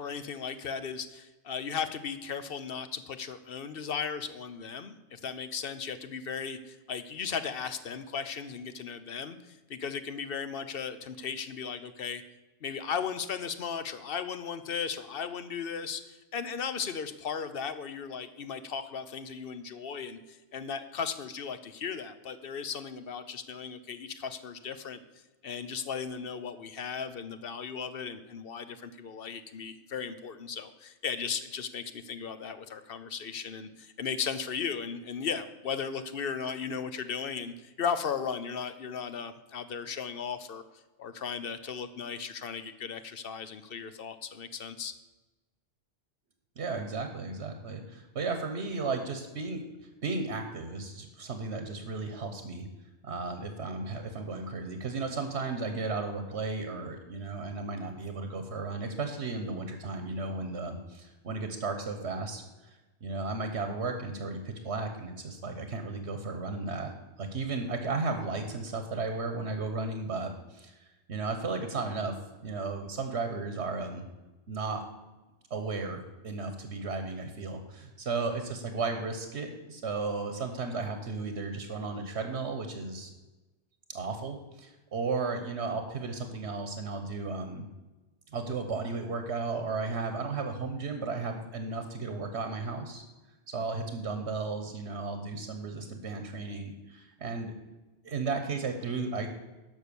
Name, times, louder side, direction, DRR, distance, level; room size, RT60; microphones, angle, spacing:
voice 1, 0.0-12.2 12.6-25.0 25.4-40.6 41.0-44.9, left 6 dB, 60° left, 11 dB, 0.9 m, -36 dB
voice 2, 46.6-49.6 50.0-52.7 53.0-66.9 67.2-72.1 72.4-74.0 74.5-74.8 75.5-83.1 83.9-87.7 88.3-93.0 93.5-97.5 98.0-99.3, right 3 dB, 90° right, 6 dB, 1.4 m, -34 dB
11.0 x 6.4 x 6.9 m, 1.1 s
omnidirectional pair, 1.1 m